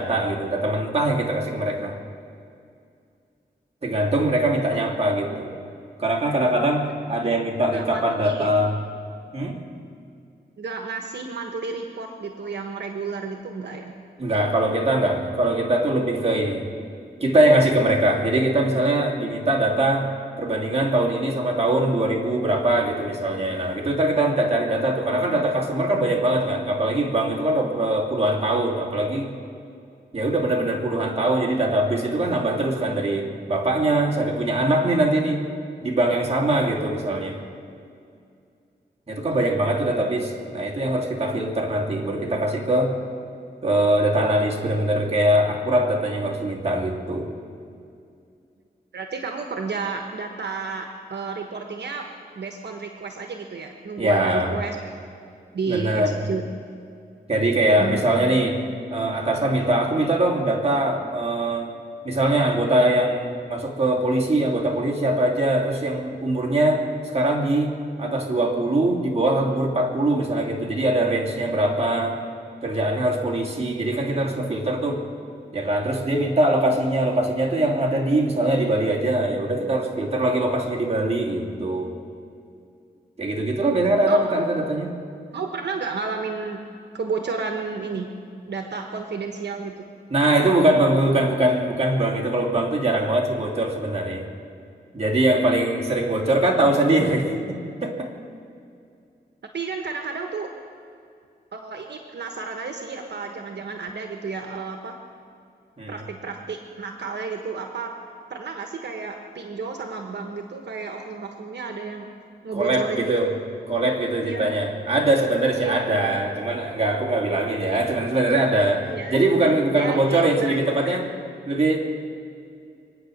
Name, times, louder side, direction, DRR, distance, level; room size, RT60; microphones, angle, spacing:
voice 1, 0.0-2.0 3.8-5.5 6.0-8.8 9.3-9.6 14.2-16.7 17.2-29.3 30.1-35.5 35.8-37.4 39.1-43.0 43.6-47.3 54.0-54.6 55.7-56.2 57.3-58.6 58.9-61.7 62.0-66.8 67.1-72.2 72.6-75.0 75.5-81.9 83.2-84.9 90.1-94.2 94.9-98.1 105.8-106.0 112.5-113.4 113.7-121.1 121.5-121.8, right 1 dB, 35° right, -1 dB, 2.7 m, -22 dB
voice 2, 7.7-8.5 10.6-14.0 48.9-52.1 52.4-55.0 55.5-56.4 57.8-58.1 84.1-84.5 85.3-86.6 86.9-88.1 88.5-89.9 99.5-100.5 101.5-105.0 105.9-107.9 108.3-112.1 112.4-113.3 114.2-114.5 115.6-115.8 118.8-119.2 119.7-120.6 120.8-121.0, right 4 dB, 80° right, 4 dB, 1.1 m, -32 dB
24.0 x 9.3 x 6.5 m, 2.4 s
wide cardioid pair, 80°, 18 cm